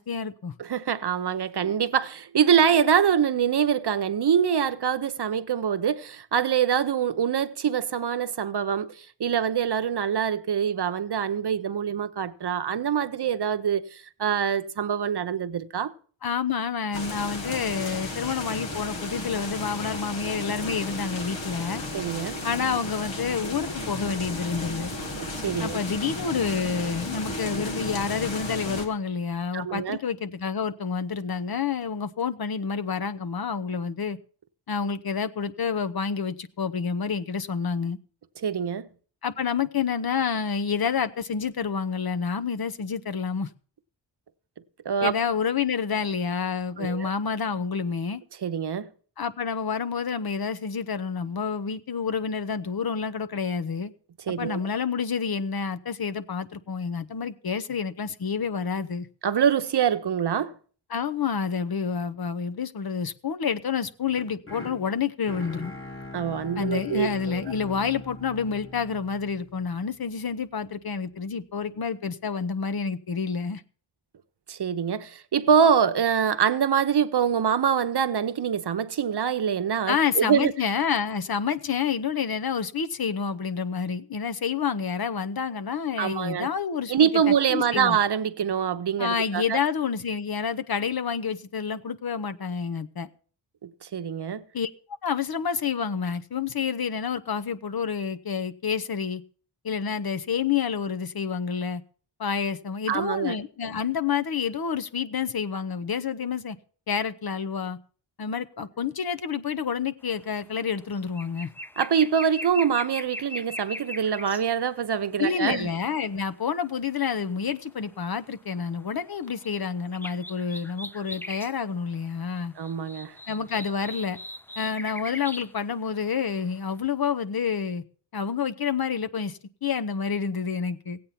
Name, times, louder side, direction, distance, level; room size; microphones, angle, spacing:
voice 1, 0.0-0.5 16.2-21.8 22.4-24.9 25.6-34.2 34.7-38.0 39.2-43.5 45.0-48.2 49.2-53.9 54.4-59.1 60.9-65.7 66.6-73.6 79.9-87.1 87.5-88.0 89.0-93.1 94.5-94.7 95.0-99.2 99.6-101.8 102.2-106.6 106.9-107.8 108.2-111.5 115.2-122.5 123.3-124.2 124.6-127.8 128.1-131.0, left 6 dB, 50° left, 0.8 m, -28 dB
voice 2, 0.6-15.9 21.9-22.4 25.2-25.8 29.5-30.0 38.4-38.9 44.8-45.1 46.8-47.1 48.4-48.9 54.3-54.6 59.2-60.5 66.1-67.4 74.5-80.5 86.0-86.5 86.9-89.6 93.6-94.4 102.9-103.4 111.8-115.7 122.6-123.1, right 7 dB, 60° right, 0.8 m, -24 dB
sound 1, 16.9-28.9, left 1 dB, 80° left, 2.1 m, -34 dB
sound 2, 64.1-70.2, left 2 dB, 25° left, 1.5 m, -42 dB
sound 3, 110.1-110.3 110.6-114.4 115.2-116.0 117.9-118.1 118.6-119.7 119.9-121.5 121.9-122.0 122.3-125.5 125.9-126.6 126.8-126.9, equal, 5° left, 0.5 m, -40 dB
16.0 x 8.6 x 5.8 m
wide cardioid pair, 75°, 45 cm